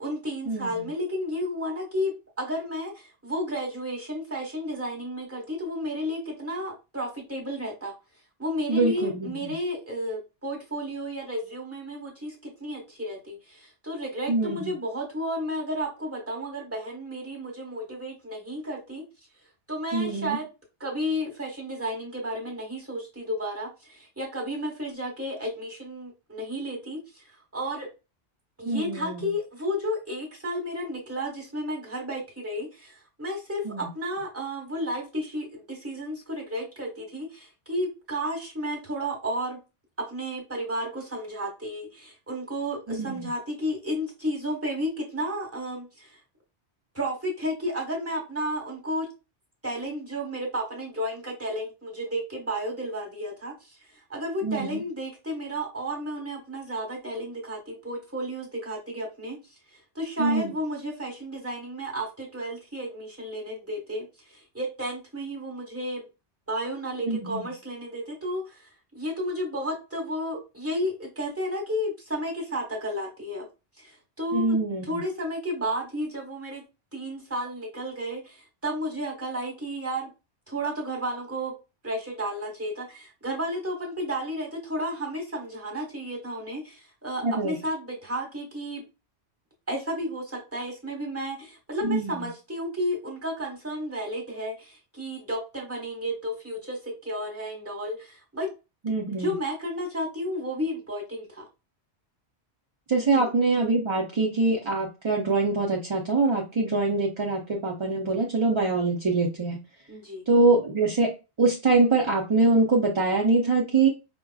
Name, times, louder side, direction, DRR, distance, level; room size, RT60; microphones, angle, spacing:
voice 1, 0.0-7.9 8.4-19.0 19.7-20.5 20.8-27.2 27.5-27.9 28.6-39.6 40.0-46.2 46.9-49.1 49.6-53.7 54.1-59.4 59.9-66.0 66.5-73.4 73.8-74.6 74.8-76.6 76.9-80.1 80.5-81.5 81.8-88.8 89.7-98.5 99.1-101.4 103.1-103.3 109.9-110.2, equal, 15° right, 0 dB, 1.1 m, -32 dB
voice 2, 8.7-9.3 14.3-14.7 19.9-20.4 28.7-29.2 33.6-33.9 42.9-43.3 54.4-54.8 60.2-60.5 67.1-67.5 74.3-75.0 87.2-87.5 91.8-92.3 98.8-99.3 102.9-109.6 110.3-111.1 111.4-113.9, right 3 dB, 40° right, -1 dB, 0.4 m, -24 dB
4.7 x 2.2 x 2.3 m, 0.27 s
omnidirectional pair, 1.1 m